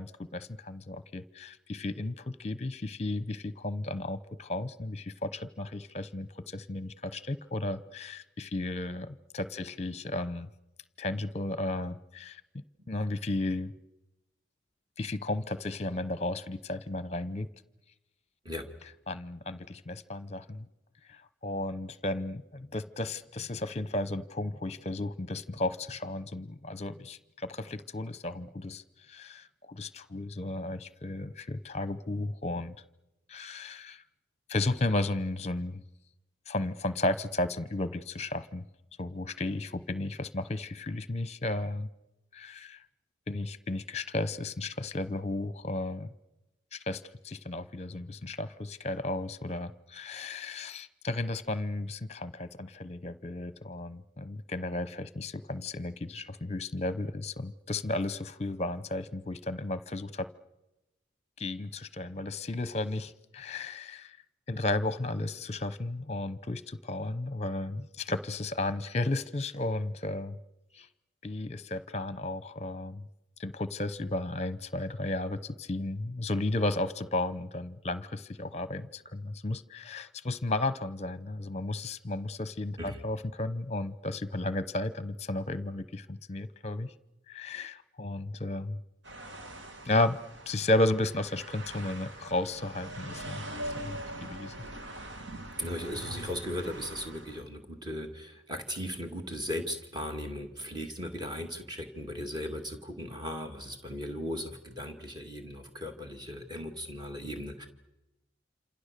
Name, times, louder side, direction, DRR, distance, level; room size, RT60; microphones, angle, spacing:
voice 1, 0.0-10.5 11.0-12.4 12.9-13.7 15.0-17.5 19.1-20.7 21.1-32.8 33.3-34.0 34.5-35.8 36.5-38.6 39.0-41.9 42.3-42.8 43.3-46.1 46.7-60.3 61.4-64.2 64.5-70.4 70.7-70.9 71.2-73.1 73.4-86.9 87.3-88.8 89.9-90.2 90.5-94.5, left 2 dB, 35° left, 15 dB, 0.8 m, -34 dB
sound 1, 89.0-97.4, right 1 dB, 75° right, 2.2 m, -42 dB
voice 2, 95.6-107.7, equal, 20° right, 3 dB, 2.2 m, -37 dB
27.5 x 27.0 x 6.7 m, 1.0 s
head